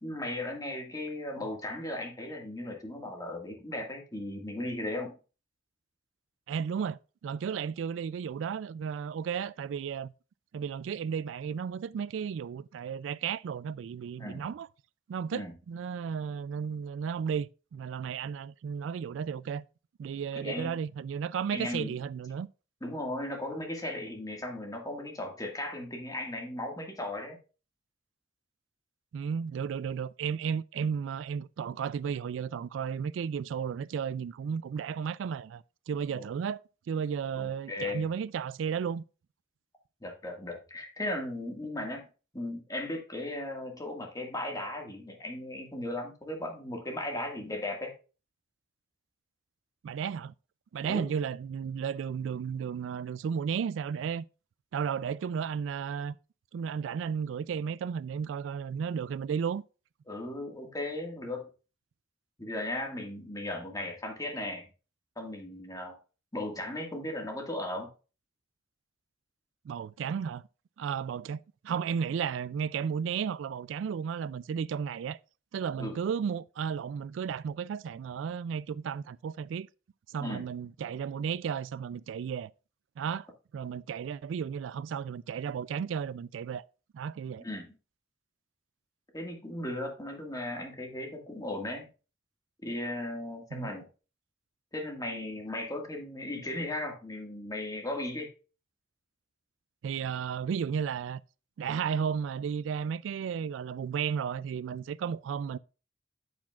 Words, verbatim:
Mày đã nghe cái bầu trắng chưa? Anh thấy là hình như là chúng nó bảo là ở đấy cũng đẹp ấy, thì mình có đi cái đấy không? À đúng rồi, lần trước là em chưa đi cái vụ đó. ờ, ok á, tại vì ờ, tại vì lần trước em đi bạn em nó không có thích mấy cái vụ, tại ra cát đồ nó bị bị bị Ừ. nóng á, nó không thích, Ừ. nó nên nên nó không đi. Mà lần này anh, anh, anh nói cái vụ đó thì ok, đi ờ, Thì đi cái đó anh đi, hình như nó có mấy thì cái xe địa em hình nữa nữa. đúng rồi, nó có mấy cái xe địa hình này, xong rồi nó có mấy cái trò trượt cát linh tinh ấy. Anh đánh máu mấy cái trò ấy đấy. Ừ, được được được được, em em em ờ, em toàn coi tivi, hồi giờ toàn coi mấy cái game show rồi nó chơi, nhìn cũng cũng đã con mắt á, mà chưa bao giờ Ồ, thử hết, chưa bao giờ ok, chạm vô mấy cái trò xe đó luôn. được được được. Thế là nhưng mà nhá, ừ, em biết cái ờ, chỗ mà cái bãi đá gì nhỉ? anh anh không nhớ lắm, có cái bãi- một cái bãi đá gì đẹp đẹp ấy. Bà đá hả? Bà đá hình Ừ. như là là đường đường đường ờ, đường xuống Mũi Né hay sao, để đâu đâu để chút nữa anh ờ, chút nữa anh rảnh anh gửi cho em mấy tấm hình để em coi coi nó được thì mình đi luôn. Ừ, ok, được. Bây giờ nhá, mình mình ở một ngày ở Phan Thiết này, xong mình ờ, Bầu Trắng ấy, không biết là nó có chỗ ở không? Bầu Trắng hả? Ờ, Bầu Trắng không, em nghĩ là ngay cả Mũi Né hoặc là Bầu Trắng luôn á là mình sẽ đi trong ngày á, tức là mình Ừ. cứ mua à, lộn, mình cứ đặt một cái khách sạn ở ngay trung tâm thành phố Phan Thiết, xong rồi Ừ. mình chạy ra Mũi Né chơi, xong rồi mình chạy về đó, rồi mình chạy ra, ví dụ như là hôm sau thì mình chạy ra Bầu Trắng chơi rồi mình chạy về đó, kiểu vậy. Ừ. Thế thì cũng được, nói chung là anh thấy thế là cũng ổn đấy. Thì ờ, Ừ. xem nào. Thế nên mày mày có thêm ý kiến gì khác không? Mình mày góp ý đi. Thì ờ, ví dụ như là đã hai hôm mà đi ra mấy cái gọi là vùng ven rồi, thì mình sẽ có một hôm mình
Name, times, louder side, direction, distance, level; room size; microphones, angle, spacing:
voice 1, 0.0-5.2 14.2-14.4 15.3-15.5 20.4-20.8 21.5-22.0 22.8-27.4 36.1-36.3 37.3-38.0 40.0-42.0 42.3-47.9 50.8-51.1 60.1-61.5 62.4-64.7 65.2-66.0 66.3-67.9 75.8-76.0 80.2-80.4 87.4-87.7 89.1-91.9 92.6-93.9 94.7-98.3, left 1 dB, 20° left, 1.8 m, -36 dB
voice 2, 6.5-10.1 10.5-14.7 15.1-19.6 20.0-22.5 29.1-36.6 36.9-39.0 49.8-50.3 50.7-54.2 54.7-56.2 56.5-59.6 69.6-70.4 70.8-75.2 75.5-79.7 80.1-82.5 83.0-83.3 83.5-86.6 86.9-87.4 93.5-93.7 99.8-101.2 101.6-105.6, right 7 dB, 80° right, 0.3 m, -34 dB
8.5 x 8.3 x 2.4 m
head